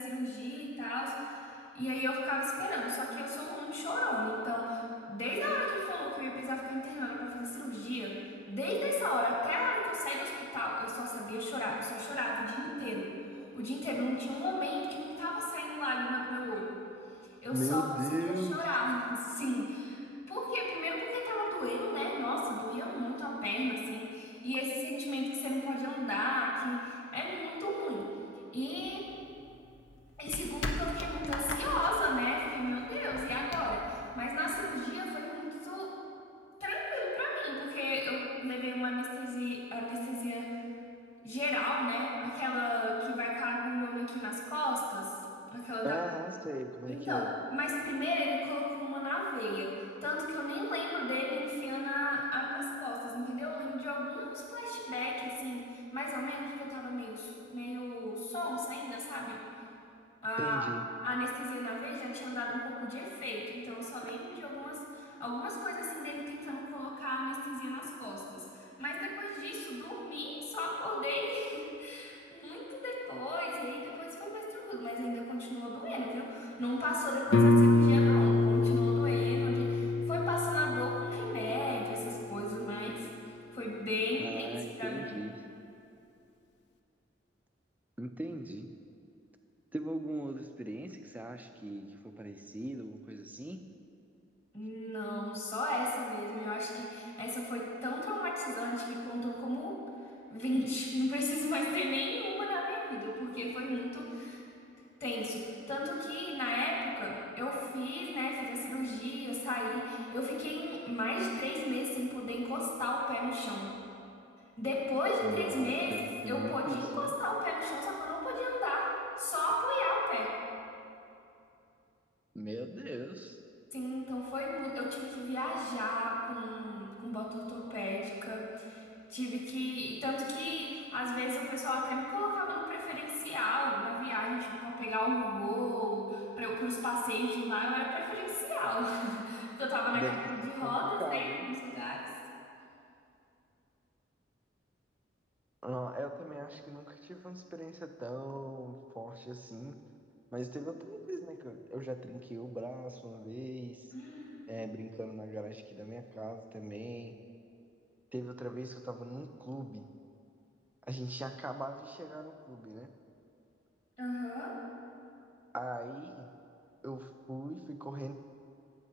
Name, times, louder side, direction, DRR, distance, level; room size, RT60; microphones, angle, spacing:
voice 1, 0.0-8.2 8.5-16.7 17.4-28.1 28.5-29.1 30.2-35.9 36.6-40.5 41.2-45.1 45.5-46.0 46.9-59.4 60.2-60.7 61.0-83.1 83.5-84.5 84.8-85.2 94.5-99.7 100.3-104.4 105.0-113.7 114.6-118.9 119.2-120.3 123.7-128.8 129.1-142.1 153.9-154.4 164.0-164.5, left 1 dB, 35° left, -4 dB, 1.8 m, -35 dB
voice 2, 17.5-18.6 45.8-47.3 60.4-60.8 84.2-85.3 88.0-88.7 89.7-93.6 115.2-117.1 122.3-123.4 139.9-140.1 140.6-140.7 141.0-141.4 145.6-149.8 150.3-153.8 154.5-157.1 158.1-159.8 160.9-162.9 165.5-166.3 166.8-168.1, right 1 dB, 10° right, 6 dB, 0.5 m, -40 dB
sound 1, 28.8-34.8, left 1 dB, 85° left, 0.9 m, -41 dB
Guitar, 77.3-82.7, left 2 dB, 65° left, 0.5 m, -27 dB
16.0 x 8.4 x 2.9 m, 2.7 s
head